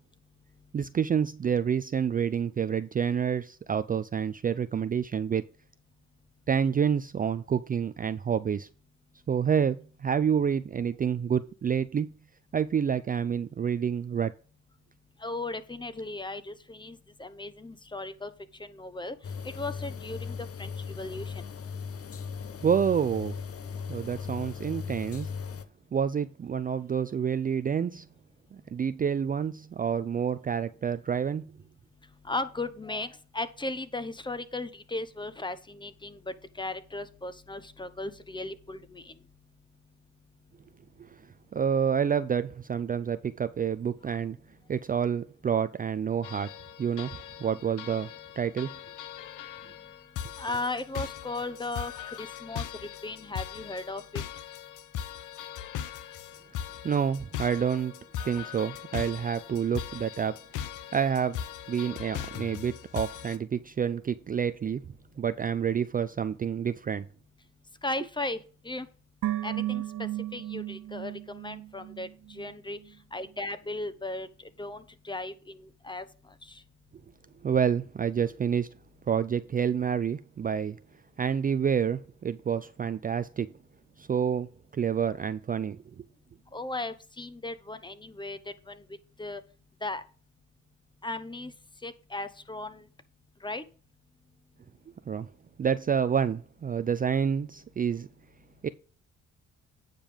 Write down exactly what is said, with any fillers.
Discussions their recent reading, favorite genres, authors, and share recommendations with tangents on cooking and hobbies. So, hey, have you read anything good lately? I feel like I'm in reading rut. Oh, definitely. I just finished this amazing historical fiction novel. It was set during the French Revolution. Whoa, oh, that sounds intense. Was it one of those really dense, detailed ones, or more character driven? A good mix. Actually, the historical details were fascinating, but the characters' personal struggles really pulled me in. Uh, I love that. Sometimes I pick up a book and it's all plot and no heart. You know, what was the title? Uh, it was called the Christmas Reaping. Have you heard of it? No, I don't think so. I'll have to look that up. I have been a, a bit of science fiction kick lately, but I'm ready for something different. Sci-fi. Yeah. Anything specific you rec- recommend from that genre? I dabble, but don't dive in as much. Well, I just finished Project Hail Mary by Andy Weir. It was fantastic, so clever and funny. Oh, I have seen that one anyway. That one with the the amnesiac astronaut, right? Wrong. That's uh, one. Uh, the science is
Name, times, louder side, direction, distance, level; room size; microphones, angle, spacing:
voice 1, 0.7-5.5 6.5-8.7 9.3-12.1 12.5-14.3 22.6-23.4 23.9-25.3 25.9-28.1 28.5-31.6 41.0-41.1 41.5-44.4 44.7-46.5 46.8-47.1 47.4-48.8 56.8-57.9 58.2-60.7 60.9-61.4 61.7-64.8 65.2-67.1 77.4-78.7 79.1-80.8 81.2-83.5 84.0-84.5 84.7-85.8 95.1-95.3 95.6-98.1 98.6-98.7, right 7 dB, 30° right, 0.4 m, -28 dB
voice 2, 15.2-18.3 18.6-19.2 19.5-21.4 32.2-39.1 50.4-51.9 52.2-52.7 53.0-54.2 67.8-68.4 68.6-68.9 69.4-72.8 73.1-74.3 74.6-76.1 76.5-76.6 86.5-88.4 88.7-88.8 89.2-89.4 89.8-90.0 91.0-91.5 91.8-92.8 93.4-93.6, left 2 dB, 15° left, 1.0 m, -36 dB
sound 1, 19.2-25.6, left 6 dB, 50° left, 1.0 m, -38 dB
sound 2, 46.2-63.4, left 10 dB, 80° left, 0.9 m, -40 dB
sound 3, 69.2-72.5 72.8-72.9, right 14 dB, 70° right, 1.3 m, -34 dB
9.1 x 5.3 x 5.1 m
cardioid pair, 90°, 30 cm